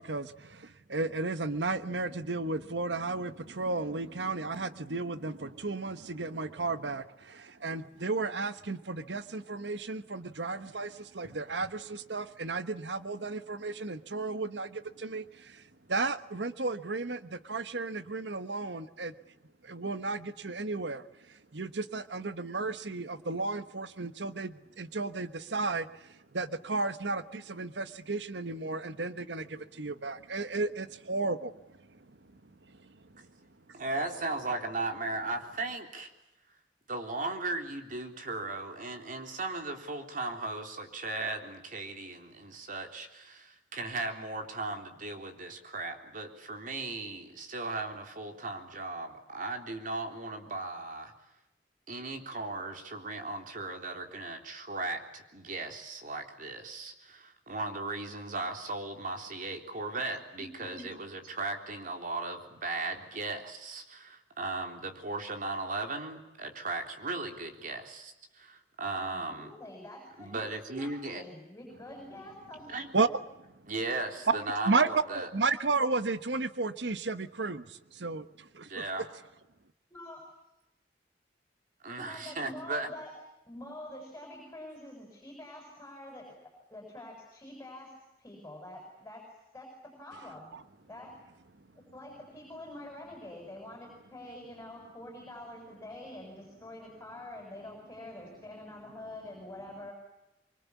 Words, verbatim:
because it, it is a nightmare to deal with Florida Highway Patrol in Lee County. I had to deal with them for two months to get my car back. And they were asking for the guest information from the driver's license, like their address and stuff, and I didn't have all that information, and Turo would not give it to me. That rental agreement, the car sharing agreement alone, it, it will not get you anywhere. You're just under the mercy of the law enforcement until they until they decide that the car is not a piece of investigation anymore, and then they're gonna give it to you back. It, it, it's horrible. Yeah, that sounds like a nightmare. I think the longer you do Turo, and, and some of the full-time hosts like Chad and Katie and, and such can have more time to deal with this crap. But for me, still having a full-time job, I do not want to buy any cars to rent on Turo that are going to attract guests like this. One of the reasons I sold my C eight Corvette, because it was attracting a lot of bad guests. Um, the Porsche nine eleven attracts really good guests. Um, but if you get... Well, yes, the my, my, car, that. my car was a twenty fourteen Chevy Cruze, so... Yeah. but, Mo, the Chevy Cruze is a cheap-ass car that, that attracts cheap-ass people. That, that's, that's the problem. That... It's like the people in my Renegade. They wanted to pay, you know, forty dollars a day and destroy the car, and they don't care. They're standing on the hood and whatever.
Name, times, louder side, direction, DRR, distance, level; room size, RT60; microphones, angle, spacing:
voice 1, 0.0-15.6 15.9-19.1 19.6-21.0 21.5-31.5 33.2-33.3 72.9-73.1 74.3-74.4 74.7-74.9 75.1-78.8, right 3 dB, 85° right, 13 dB, 1.3 m, -33 dB
voice 2, 33.7-36.1 36.9-51.1 51.9-69.5 70.2-71.2 72.7-72.9 73.7-75.3 78.6-79.1 81.8-82.9, right 2 dB, 50° right, 5 dB, 3.7 m, -37 dB
voice 3, 60.4-60.9 69.1-70.5 70.8-72.8 79.9-80.2 82.0-83.1 83.4-86.3 86.7-90.5 90.9-91.2 91.7-99.9, left 1 dB, 15° left, 1 dB, 7.1 m, -46 dB
25.0 x 24.0 x 8.4 m, 0.95 s
head